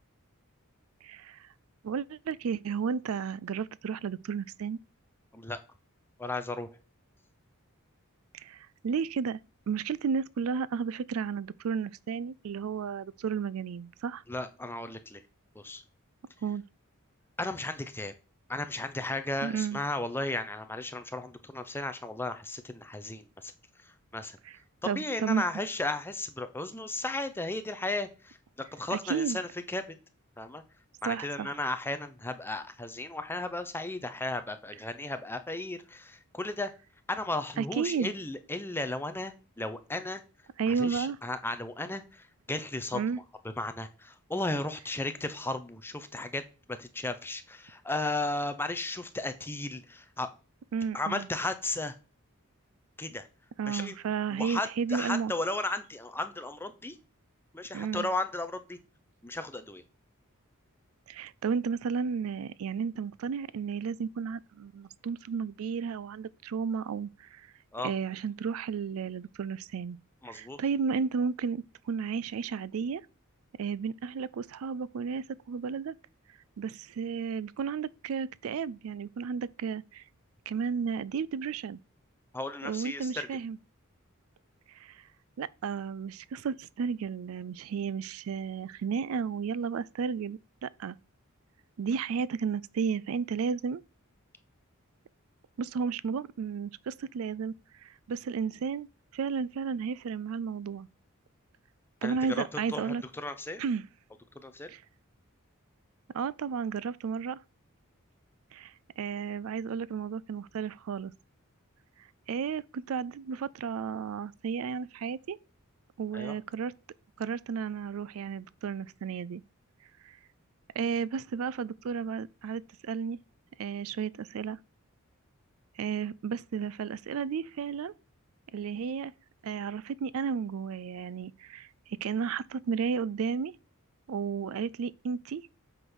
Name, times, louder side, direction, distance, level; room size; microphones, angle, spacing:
voice 1, 1.0-1.5 1.8-4.8 8.3-9.4 9.7-14.2 16.4-16.6 19.4-19.8 24.8-25.4 28.9-29.4 31.0-31.5 37.6-38.1 40.6-41.2 42.9-43.2 50.7-51.3 53.6-55.3 57.7-58.1 61.1-67.5 67.8-70.0 70.3-73.0 73.6-75.9 76.6-80.0 80.5-81.8 82.6-83.6 84.7-85.0 85.4-91.0 91.8-93.8 95.6-97.5 97.8-98.9 99.1-100.9 102.0-103.0 103.6-103.8 104.7-104.8 106.1-107.4 108.5-111.1 112.3-115.4 116.0-116.7 117.2-119.4 120.0-120.2 120.8-123.2 123.6-124.6 125.8-127.9 128.5-129.1 129.4-133.5 134.1-135.4, right 6 dB, 70° right, 0.4 m, -33 dB
voice 2, 6.2-6.7 14.3-15.2 15.5-15.8 17.4-18.1 18.5-24.4 24.8-30.0 30.4-30.6 31.0-36.7 37.1-40.2 40.7-43.0 43.4-46.4 46.7-50.3 50.9-52.0 53.0-53.3 53.7-53.9 54.3-57.0 57.5-58.8 59.2-59.8 67.7-67.9 70.2-70.6 82.3-83.3 102.0-103.6 104.3-104.7 116.1-116.3, left 2 dB, 10° left, 0.7 m, -35 dB
8.0 x 3.9 x 6.1 m
head